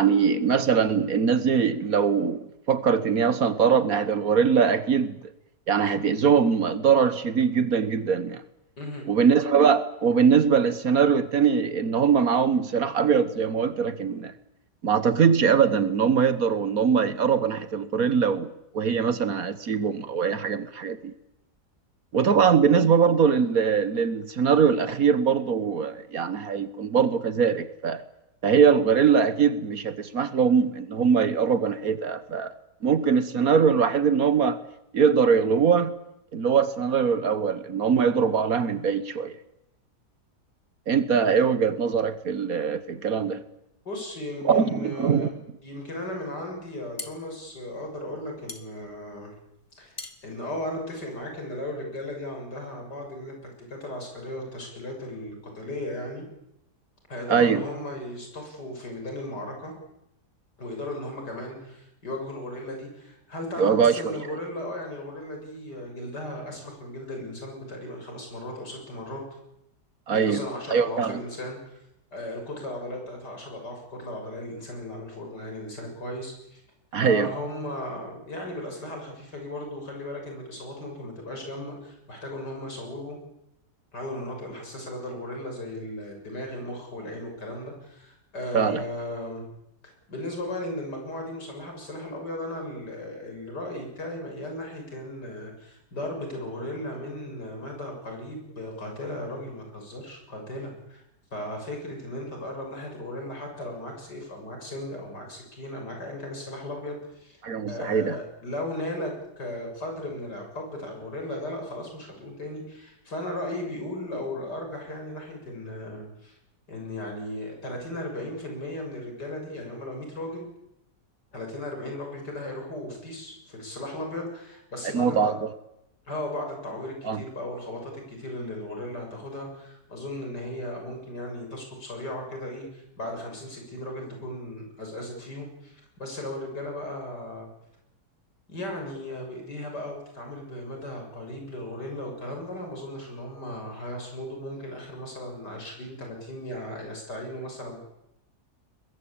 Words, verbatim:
يعني مثلا الناس دي لو فكرت ان هي مثلا تقرب ناحيه الغوريلا، اكيد يعني هتأذيهم ضرر شديد جدا جدا يعني. مهم. وبالنسبه بقى وبالنسبه للسيناريو التاني ان هم معاهم سلاح ابيض زي ما قلت، لكن ما اعتقدش ابدا ان هم يقدروا ان هم يقربوا ناحيه الغوريلا و- وهي مثلا هتسيبهم او اي حاجه من الحاجات دي. وطبعا بالنسبه برضه لل... للسيناريو الاخير برضه يعني هيكون برضه كذلك. ف... فهي الغوريلا اكيد مش هتسمح لهم ان هم يقربوا ناحيتها، فممكن السيناريو الوحيد ان هم يقدروا يغلبوها اللي هو السيناريو الاول، ان هم يضربوا عليها من بعيد شويه. انت ايه وجهة نظرك في ال... في الكلام ده؟ بص، يمكن يمكن انا من عندي يا توماس اقدر اقول لك ان ان اه انا اتفق معاك ان لو الرجاله دي عندها بعض من التكتيكات العسكريه والتشكيلات القتاليه يعني هيقدروا ان ايوه. هم يصطفوا في ميدان المعركه، ويقدروا ان هم كمان يواجهوا الغوريلا دي. هل تعلم يواجهها بس ان شويه. الغوريلا اه يعني الغوريلا دي جلدها اسمك من جلد الانسان بتقريبا خمس مرات او ست مرات، ايوه، وزنها عشر ايوه اضعاف فعلا. الانسان. آه، الكتله العضليه بتاعتها عشر اضعاف الكتله العضليه للانسان اللي عامل فورمه، يعني الانسان الكويس. ايوه. فهم يعني بالاسلحه الخفيفه دي برضو خلي بالك ان الاصابات ممكن ما تبقاش جامه، واحتاجوا ان هم يصوبوا على المناطق الحساسه لدى الغوريلا زي الدماغ المخ والعين والكلام ده. فعلا. آم، بالنسبه بقى لان المجموعه دي مسلحه بالسلاح الابيض، انا ال- الراي بتاعي ميال ناحيه ان ضربه الغوريلا من مدى قريب قاتله يا راجل، ما تهزرش، قاتله. ففكرة إن أنت تقرب ناحية الغوريلا حتى لو معاك سيف أو معاك سنج أو معاك سكينة، معاك أيا كان السلاح الأبيض، حاجه مستحيله. آه لو نالك آه، قدر من العقاب بتاع الغوريلا ده، لا خلاص مش هتقوم تاني. فأنا رأيي بيقول أو الأرجح يعني ناحية إن إن يعني تلاتين اربعين في المية من الرجالة دي، يعني هم لو مية راجل، تلاتين اربعين راجل كده هيروحوا في بيس في السلاح الأبيض. بس بعد هيموتوا على الط... طول. اه بعد التعوير اه. الكتير بقى والخبطات الكتير اللي الغوريلا هتاخدها، اظن ان هي ممكن يعني تسقط صريعة كده، ايه، بعد خمسين ستين راجل تكون ازأزت فيهم. بس لو الرجالة بقى يعني بايديها بقى وبتتعامل بمدى قريب للغوريلا والكلام ده، لا ما اظنش ان هم هيصمدوا. ممكن اخر مثلا عشرين تلاتين يع- يستعينوا مثلا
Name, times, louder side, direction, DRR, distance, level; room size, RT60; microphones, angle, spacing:
voice 1, 0.0-5.3 5.7-8.4 9.1-14.3 14.8-21.1 22.1-28.0 28.4-32.5 32.8-34.6 34.9-35.9 36.3-39.4 40.9-43.4 44.4-45.3 57.3-57.6 63.6-64.2 70.1-70.4 70.7-71.2 76.9-77.3 88.5-88.8 107.4-108.2 124.9-125.5 127.0-127.2, right 6 dB, 60° right, 14 dB, 1.7 m, -22 dB
voice 2, 43.9-45.3 45.6-49.3 49.8-50.0 50.2-53.3 53.7-56.2 57.1-59.7 60.6-69.2 70.1-71.8 72.1-76.6 77.0-83.2 83.9-89.5 90.1-101.0 101.3-107.4 107.7-116.4 116.7-120.5 121.3-125.3 126.1-137.5 138.5-147.8, left 1 dB, 80° left, 3 dB, 7.7 m, -36 dB
sound 1, 46.6-51.5, left 2 dB, 25° left, 1.9 m, -44 dB
22.5 x 21.5 x 8.8 m, 0.84 s
omnidirectional pair, 1.8 m